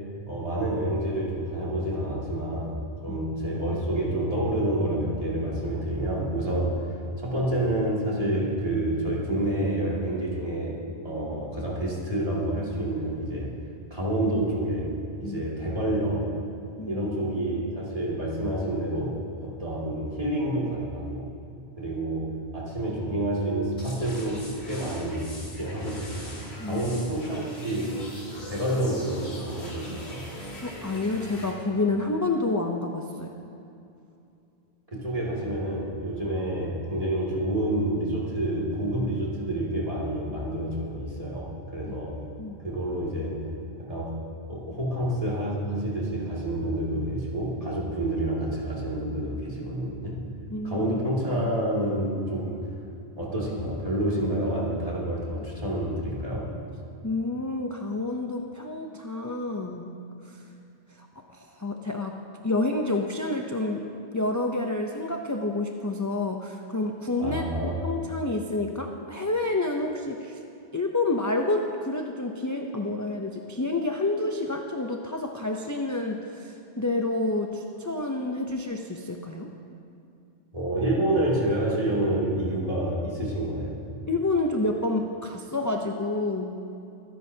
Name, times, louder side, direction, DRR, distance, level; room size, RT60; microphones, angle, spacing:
voice 1, 0.3-2.8 3.0-6.8 7.2-10.8 11.0-13.5 13.9-14.9 15.2-16.3 16.9-19.2 19.4-21.3 21.8-22.3 22.5-26.3 26.6-28.0 28.5-30.2 34.9-42.2 42.6-43.4 43.8-44.2 44.5-50.2 50.6-52.6 53.2-56.5 67.2-67.8 80.5-83.8, right 1 dB, 30° right, -6 dB, 2.5 m, -28 dB
sound 1, 23.8-31.5, equal, 65° left, 2.4 m, -41 dB
voice 2, 30.6-33.3 41.9-42.0 42.4-42.6 50.5-50.9 57.0-60.0 60.2-60.4 60.9-61.1 61.3-62.1 62.4-63.9 64.1-67.4 67.8-70.4 70.7-79.5 84.1-86.6, left 2 dB, 20° left, 2 dB, 0.5 m, -29 dB
24.5 x 10.5 x 2.8 m, 2.6 s
omnidirectional pair, 1.1 m